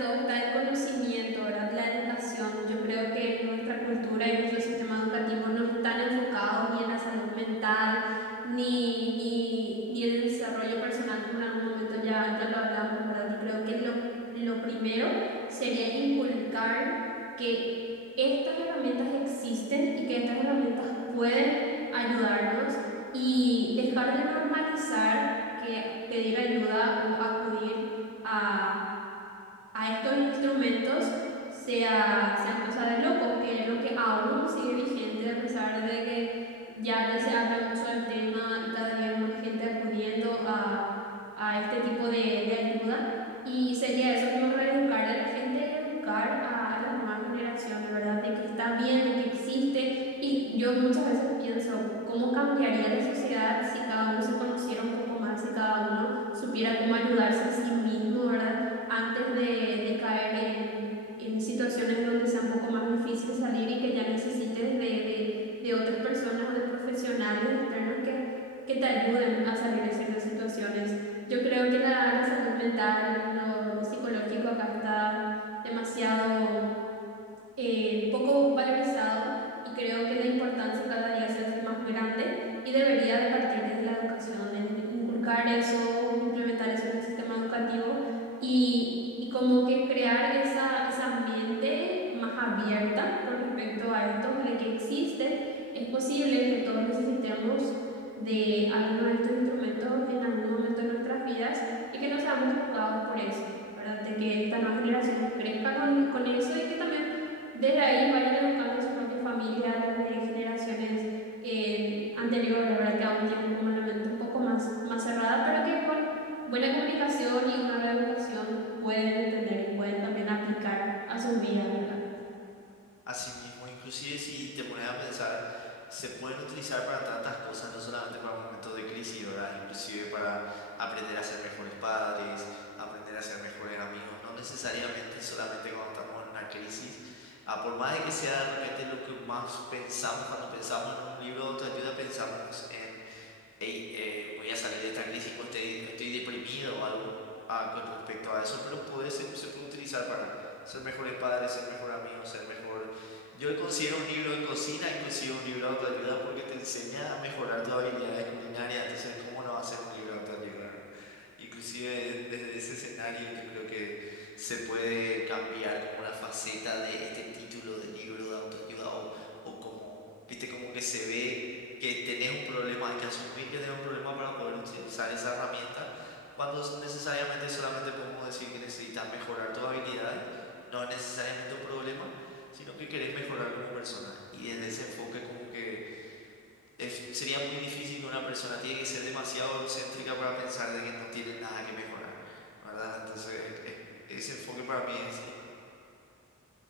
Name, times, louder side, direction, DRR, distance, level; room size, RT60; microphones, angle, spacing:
voice 1, 0.0-8.0 8.4-14.0 14.3-15.2 15.5-16.9 17.4-17.6 18.2-21.6 21.9-22.8 23.1-25.3 25.6-27.8 28.2-28.8 29.7-31.1 31.7-36.3 36.7-40.8 41.3-43.0 43.4-58.6 58.9-65.3 65.6-68.2 68.7-70.9 71.3-75.2 75.6-76.6 77.6-79.3 79.7-82.3 82.6-88.1 88.4-88.9 89.3-95.4 95.7-97.7 98.2-101.6 101.9-107.2 107.5-111.0 111.4-116.1 116.5-122.0, right 1 dB, 85° right, -3 dB, 1.4 m, -29 dB
voice 2, 123.1-143.4 143.6-147.1 147.5-170.0 170.3-171.4 171.8-186.2 186.8-193.7 194.1-195.3, left 2 dB, 80° left, 1 dB, 0.9 m, -36 dB
11.0 x 6.8 x 2.6 m, 2.6 s
head